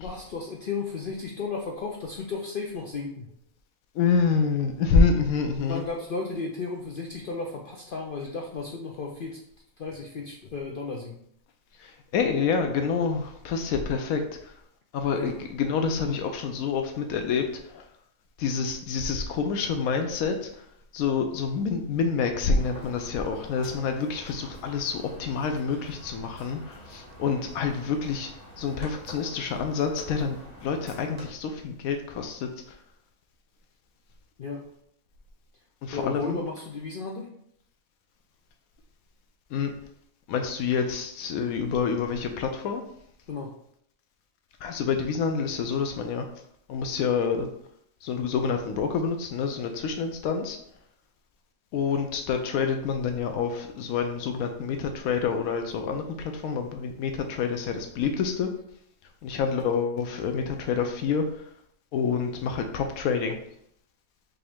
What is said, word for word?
Was, du hast Ethereum für sechzig Dollar verkauft, das wird doch safe noch sinken. Mm. Dann gab es Leute, die Ethereum für sechzig Dollar verpasst haben, weil sie dachten, das wird noch auf vierzig, dreißig, vierzig äh, Dollar sinken. Ey, ja, genau, passt ja perfekt. Aber äh, genau das habe ich auch schon so oft miterlebt. Dieses, dieses komische Mindset, so, so Min- Min-Maxing nennt man das ja auch, ne? Dass man halt wirklich versucht, alles so optimal wie möglich zu machen und halt wirklich so ein perfektionistischer Ansatz, der dann Leute eigentlich so viel Geld kostet. Ja. Und vor Ja, worüber allem, machst du Devisenhandel? mh, meinst du jetzt äh, über, über welche Plattform? Genau. Also bei Devisenhandel ist ja so, dass man ja, man muss ja so einen sogenannten Broker benutzen, ne? So eine Zwischeninstanz. Und da tradet man dann ja auf so einem sogenannten MetaTrader oder halt so auf anderen Plattformen. Aber MetaTrader ist ja das beliebteste. Und ich handle auf äh, MetaTrader vier und mache halt Prop Trading.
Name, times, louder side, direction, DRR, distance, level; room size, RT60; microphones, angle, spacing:
voice 1, 0.0-3.3 5.6-9.4 9.8-11.2 15.1-15.3 34.4-34.6 35.9-37.3 43.3-43.5, left 4 dB, 60° left, -1 dB, 0.6 m, -34 dB
voice 2, 4.0-5.8 11.8-14.5 14.9-17.8 18.4-20.5 20.9-28.3 28.6-32.5 35.8-36.4 39.5-39.7 40.3-42.8 44.6-46.3 46.7-47.5 48.0-50.6 51.7-58.5 59.2-61.2 61.9-63.4, left 5 dB, 85° left, 5 dB, 1.0 m, -27 dB
sound 1, 22.6-31.3, equal, 35° right, 1.0 m, -47 dB
5.7 x 2.6 x 3.5 m, 0.70 s
omnidirectional pair, 1.4 m